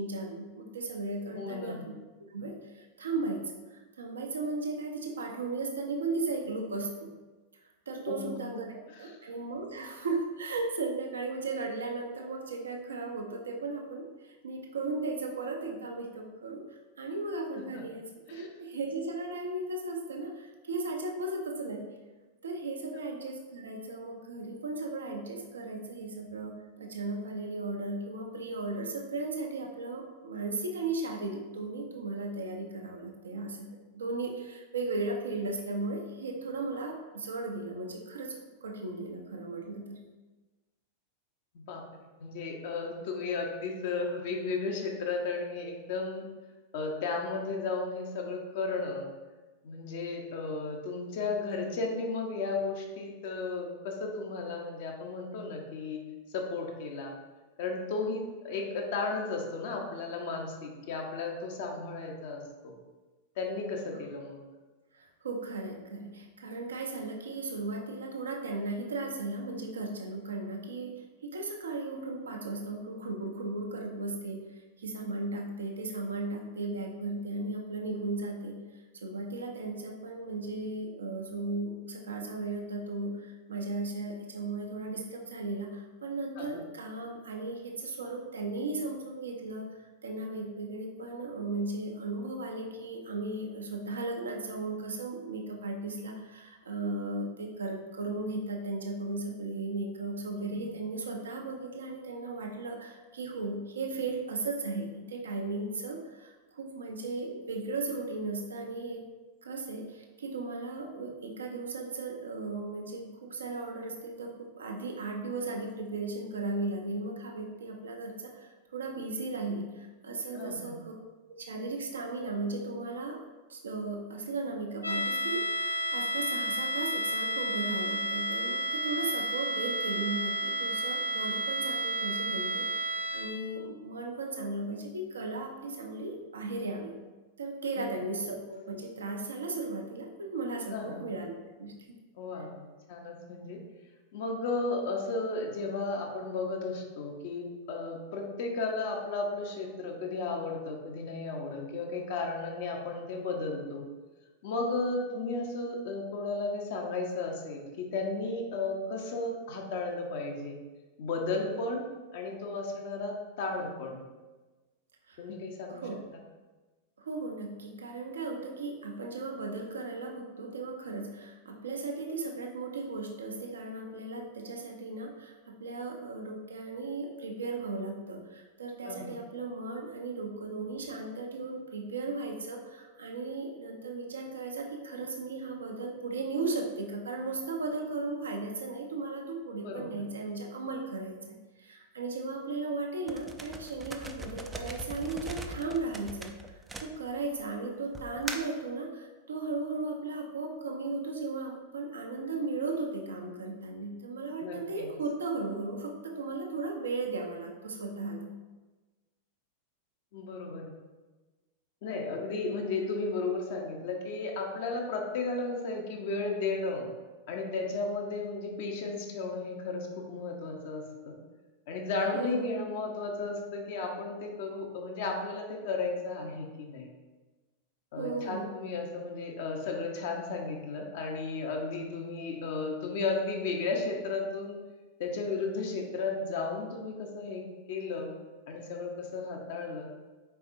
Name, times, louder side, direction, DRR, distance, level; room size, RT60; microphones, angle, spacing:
voice 1, 0.0-1.9 2.3-3.4 3.7-7.1 7.9-8.7 9.0-16.7 17.0-21.9 22.4-33.7 33.9-38.3 38.6-40.0 63.9-64.0 64.9-74.4 74.8-78.6 78.9-89.7 90.0-109.1 109.4-120.9 121.3-123.2 123.5-136.9 137.4-141.3 141.6-141.7 165.1-165.2 165.7-166.0 167.0-208.3 222.1-222.5 227.9-228.5, right 3 dB, 70° right, 1 dB, 0.7 m, -36 dB
voice 2, 1.3-1.8 8.1-8.6 8.9-9.2 17.5-17.8 18.3-18.5 41.7-41.8 42.2-46.2 46.7-49.1 49.6-56.0 56.3-57.1 57.6-62.7 63.4-64.4 86.4-86.5 100.3-100.5 120.3-120.8 137.8-137.9 140.7-141.0 142.2-143.6 144.1-153.8 154.4-160.6 161.0-161.8 162.1-164.0 165.2-165.8 178.8-179.1 189.6-190.0 204.4-204.9 210.1-210.8 211.8-216.9 217.3-221.1 221.7-226.9 227.9-234.6 235.0-238.1 238.5-239.9, left 3 dB, 55° left, 2 dB, 0.8 m, -34 dB
sound 1, 124.8-133.5, right 1 dB, 85° left, 0.4 m, -32 dB
sound 2, 193.1-197.4 197.9-198.6, right 1 dB, 15° right, 0.4 m, -41 dB
4.5 x 4.2 x 2.6 m, 1.2 s
figure-of-eight pair, 90°, 0 cm